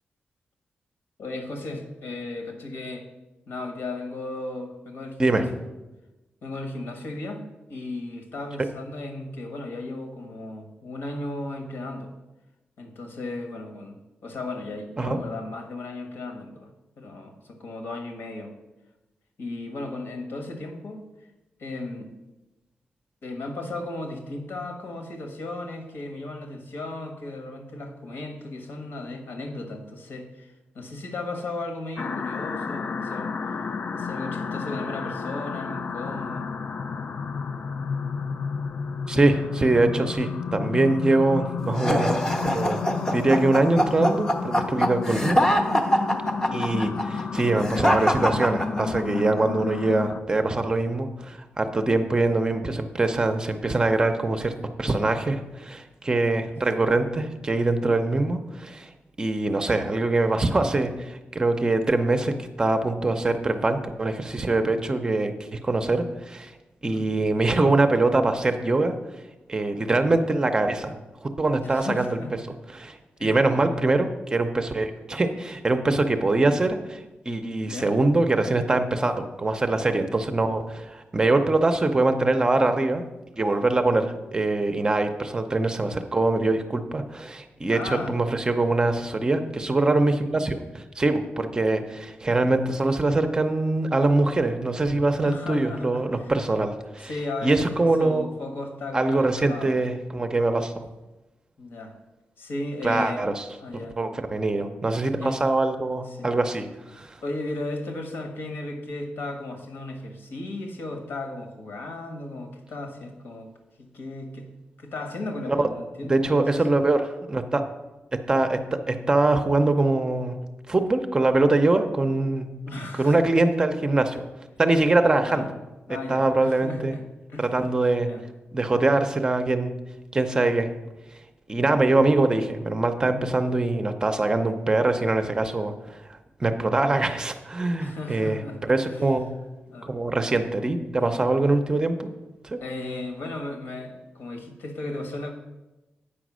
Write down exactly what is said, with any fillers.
Oye, José, eh, caché que nada, hoy día vengo, vengo del Dime. gimnasio, vengo del gimnasio hoy día y estaba Sí. pensando en que, bueno, ya llevo como un año entrenando. Entonces, bueno, con- o sea, bueno, ya llevo en Ajá. verdad más de un año entrenando, en verdad, pero son como dos años y medio. Y bueno, con, en todo ese tiempo em, eh, me han pasado como distintas como situaciones que me llaman la atención, que de repente las comento, que son ane- anécdotas. Entonces, no sé si te ha pasado algo medio curioso, puede ser, no sé, algo chistoso con alguna persona, algo incómodo. Sí, sí, de hecho sí. También llevo más o menos como, diría que un año entrenando, tal vez un poquito algo menos. Y sí, me han pasado varias situaciones. Pasa que ya cuando uno llega, debe pasar lo mismo. Harto tiempo yendo a mismo, se empiezan, se empiezan a crear como ciertos personajes que, recurrentes que hay dentro del mismo. Y no sé, algo que me pasó hace creo que tres meses que estaba a punto de hacer press bank, un ejercicio de pecho que queréis conocer. Y me llegó una pelota para hacer yoga, eh, literalmente en la cabeza, justo cuando estaba sacando el peso. Y menos mal, primero, que era un peso que, que era un peso que podía hacer, y ¿Ya? segundo, que recién estaba empezando, como hacer la serie. Entonces no, me llegó el pelotazo y pude mantener la barra arriba y volverla a poner. Eh, y nada, y el personal trainer se me acercó, me pidió disculpas. Y de hecho después Ah, me ofreció como una asesoría, que es súper raro en mi gimnasio. Sí, porque generalmente solo se le acercan a las mujeres. No sé si pasan al tuyo, lo- los personal. sí, a Y eso es ver, como su lo, foco está algo controlado. reciente como que me pasó. Ya. Sí, Claro, eh, es ah, un ya. poco femenino. No sé si te ha Y, pasado algo, sí. algo así. Oye, pero este personal trainer que estaba como haciendo un ejercicio, estaba como jugando, como qué estaba haciendo, como qué, qué, qué- qué estaba haciendo con él, no, no No, de entiendo, no hecho, eso es lo sé. peor. No está, está, está, estaba jugando como fútbol con la pelota yo, con, con una clienta del gimnasio. Está ni siquiera trabajando. Ah, Estaba ya. probablemente tratando Ya. de, de joteársela, quién, quién sabe qué. Y nada, me llevó a mí, como te dije. Menos mal estaba empezando y no estaba sacando un P R, sino en ese caso me explotaba la cabeza. Eh, pero eso es como, como reciente. ¿A ti? ¿Te ha pasado algo en el último tiempo? Sí. Eh, bueno, me, me- como dijiste esto que te pasó en la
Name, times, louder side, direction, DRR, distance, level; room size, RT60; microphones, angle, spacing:
voice 1, 1.2-3.1 3.5-5.6 6.4-12.1 12.8-16.7 17.0-18.5 19.4-21.1 21.6-22.1 23.2-33.3 33.9-36.5 66.9-67.1 71.6-72.3 73.2-73.5 77.6-77.9 87.7-88.2 95.2-96.3 97.0-99.8 101.6-101.9 102.4-103.3 103.6-104.0 105.1-105.4 106.0-106.3 107.2-113.5 113.8-114.5 114.8-116.7 122.7-123.2 125.2-125.5 125.9-127.0 127.3-127.7 128.0-128.2 131.9-132.0 137.8-138.6 138.9-139.1 139.7-139.9 141.0-141.3 142.6-145.3, left 2 dB, 75° left, 4 dB, 1.4 m, -35 dB
voice 2, 5.2-5.5 15.0-15.2 39.1-42.1 42.5-42.8 43.1-45.4 46.5-58.9 59.2-66.5 66.8-68.9 69.5-72.2 72.7-77.0 77.3-83.0 83.4-97.1 97.4-98.2 98.9-100.8 102.8-103.4 103.7-106.7 106.9-107.1 115.6-115.7 116.0-117.6 118.3-118.6 118.9-120.4 120.7-122.5 122.9-124.2 124.6-125.5 126.1-126.9 127.4-128.1 128.5-129.7 130.1-130.7 131.5-136.0 136.4-138.4 138.7-139.3 139.8-142.1 142.4-142.6, right 2 dB, 20° right, 7 dB, 0.6 m, -23 dB
sound 1, 32.0-50.2, left 5 dB, 40° left, 0.3 m, -31 dB
sound 2, 41.8-49.2, equal, 15° left, 0.7 m, -24 dB
8.5 x 5.1 x 6.2 m, 1.1 s
wide cardioid pair, 170°, 4 cm